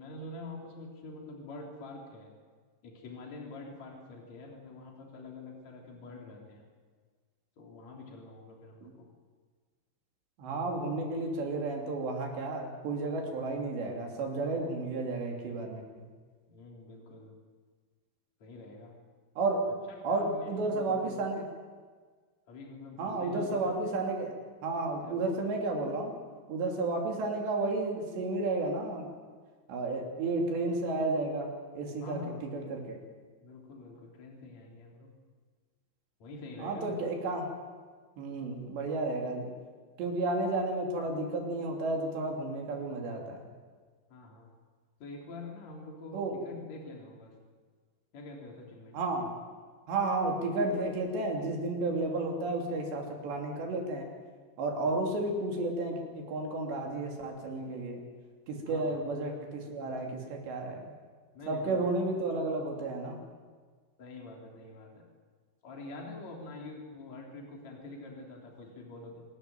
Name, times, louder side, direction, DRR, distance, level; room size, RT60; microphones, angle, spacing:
voice 1, 0.0-2.3 2.8-6.6 7.6-9.1 16.5-17.3 18.4-18.9 20.1-21.1 22.5-23.8 25.0-25.2 32.0-32.3 33.4-35.1 36.2-37.0 44.1-44.5 45.0-47.3 48.1-48.9 54.8-55.0 58.7-59.0 59.9-60.0 61.3-62.1 64.0-65.0 65.6-69.2, left 2 dB, 40° left, 0 dB, 4.4 m, -46 dB
voice 2, 10.4-16.1 19.4-19.7 20.0-21.4 23.0-24.4 24.6-26.1 26.5-29.1 29.7-33.0 36.6-37.5 38.2-39.5 40.0-43.4 46.1-46.4 48.9-49.3 49.9-54.1 54.6-58.0 58.5-60.9 61.5-63.2, right 2 dB, 80° right, 1 dB, 5.3 m, -32 dB
26.0 x 13.5 x 9.3 m, 1.5 s
omnidirectional pair, 4.9 m